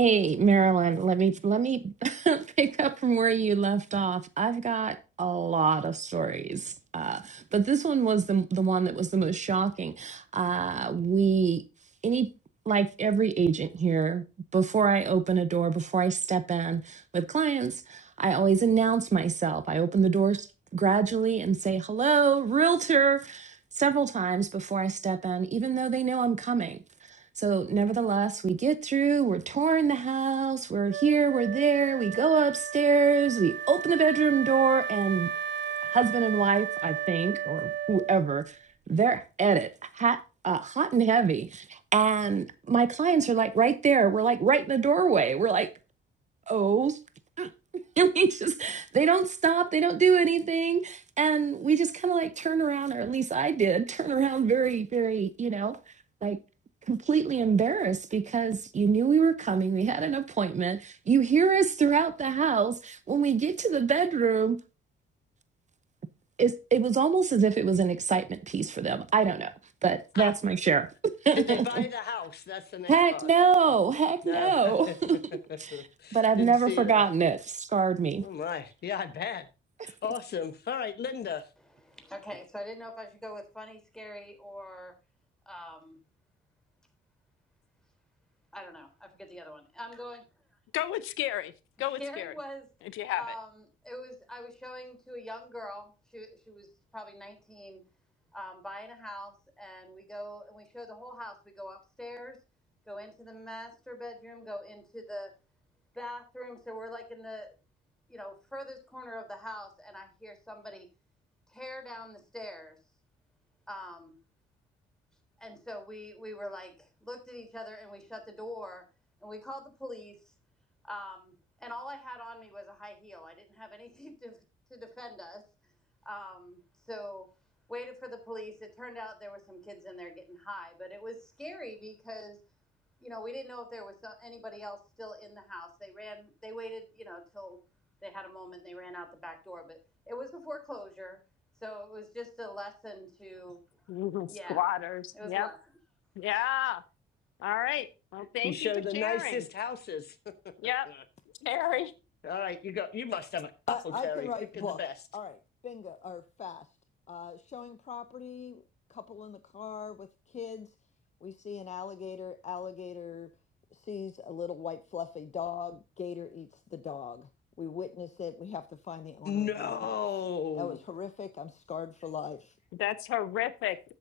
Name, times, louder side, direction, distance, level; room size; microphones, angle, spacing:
voice 1, 0.0-11.6 12.0-12.3 12.7-14.2 14.5-20.5 20.7-26.8 27.1-35.3 35.8-38.6 38.9-45.7 46.5-47.0 47.4-55.8 56.2-56.4 56.9-64.6 66.4-69.5 69.8-71.8 72.9-75.2 75.6-75.8 76.1-78.2, right 6 dB, 35° right, 0.8 m, -25 dB
Wind instrument woodwind instrument, 30.9-38.5, right 10 dB, 65° right, 0.9 m, -34 dB
voice 2, 71.4-73.3 74.2-74.9 75.7-77.0 78.2-79.5 79.8-81.4 148.4-150.1 150.9-151.0 152.2-153.5 154.0-154.3 154.6-154.9 169.2-170.8, left 7 dB, 55° left, 1.1 m, -34 dB
voice 3, 81.8-84.9 85.5-86.0 88.5-90.3 92.0-92.7 93.1-97.8 98.3-102.4 102.9-105.3 105.9-107.5 108.1-110.9 111.5-112.8 113.7-114.2 115.4-118.9 119.2-120.2 120.8-124.4 124.7-125.5 126.1-126.6 126.9-127.3 127.7-132.4 133.0-137.6 138.0-139.8 140.1-141.2 141.6-143.6 144.3-144.6 145.1-145.6, left 1 dB, 5° left, 3.7 m, -43 dB
voice 4, 90.7-91.5 91.8-92.3 92.9-93.3 143.9-145.5 146.2-146.8 147.4-147.9 148.1-149.5 150.6-150.9 151.4-151.9 172.8-173.8, left 14 dB, 90° left, 0.7 m, -31 dB
voice 5, 153.7-154.8 155.1-156.7 157.1-158.6 158.9-160.7 161.2-163.3 163.7-167.3 167.6-170.1 170.5-172.6, left 7 dB, 35° left, 0.6 m, -40 dB
12.5 x 8.4 x 2.7 m
cardioid pair, 90°, 20 cm